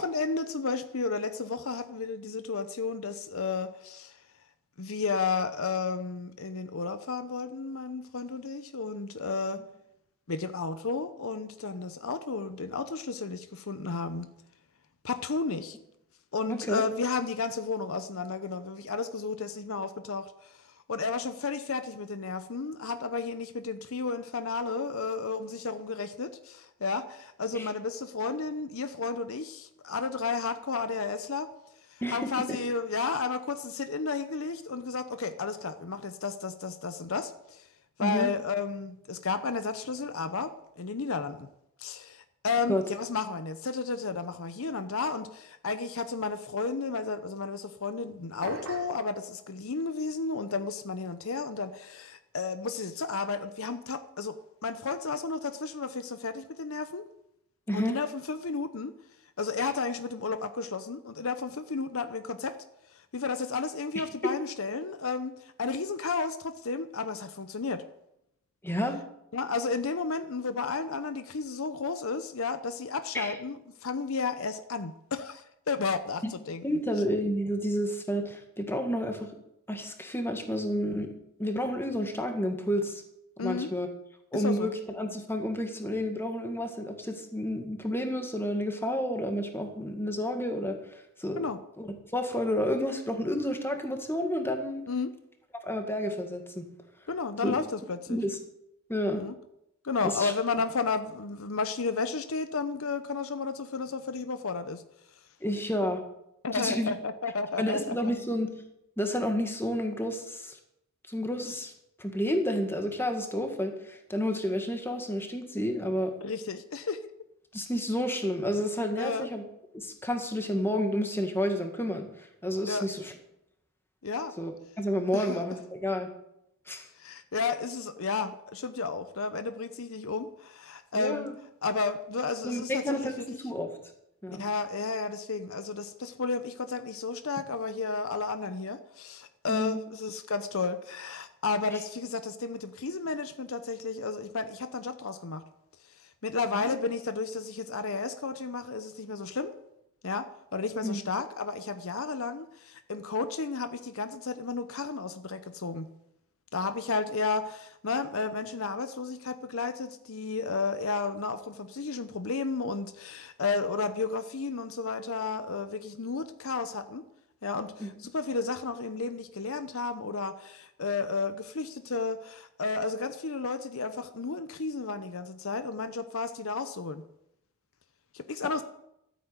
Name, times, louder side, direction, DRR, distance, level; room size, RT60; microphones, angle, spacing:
voice 1, 0.0-4.2 4.8-9.6 10.3-14.3 15.0-15.8 16.3-20.6 20.9-31.5 31.9-37.7 38.0-41.5 41.8-57.0 57.7-58.9 59.4-62.6 62.9-67.8 69.3-76.6 83.4-83.7 84.3-84.7 91.4-91.6 94.9-95.1 97.1-98.2 99.1-99.4 99.8-104.8 106.4-108.0 116.2-117.1 119.0-119.3 122.7-122.9 124.0-124.4 125.1-125.4 127.0-131.3 131.6-133.1 134.4-145.4 146.0-149.5 150.0-155.9 156.5-167.0 167.4-177.0 178.1-178.6, left 4 dB, 65° left, 11 dB, 0.8 m, -32 dB
voice 2, 16.5-16.8 27.5-27.7 32.0-32.6 38.0-38.3 42.7-42.8 57.7-58.0 64.2-64.4 68.6-69.0 73.1-73.4 76.2-76.3 76.6-79.3 79.7-81.1 81.4-83.0 83.4-83.9 84.3-91.5 91.8-94.8 95.6-96.7 97.4-97.6 98.1-98.4 98.9-99.2 100.0-100.3 105.4-106.0 106.5-106.9 107.6-108.5 109.0-110.6 111.1-111.7 112.0-116.1 117.5-119.4 119.7-123.1 124.4-124.5 124.8-126.1 126.7-126.9 130.9-131.3 132.4-133.7 134.2-134.4 139.5-139.8 146.6-146.7 150.8-151.0 167.8-167.9, equal, 10° left, 5 dB, 1.8 m, -30 dB
sound 1, 48.4-49.0, right 3 dB, 75° right, 3.4 m, -38 dB
13.0 x 9.4 x 8.0 m, 0.81 s
head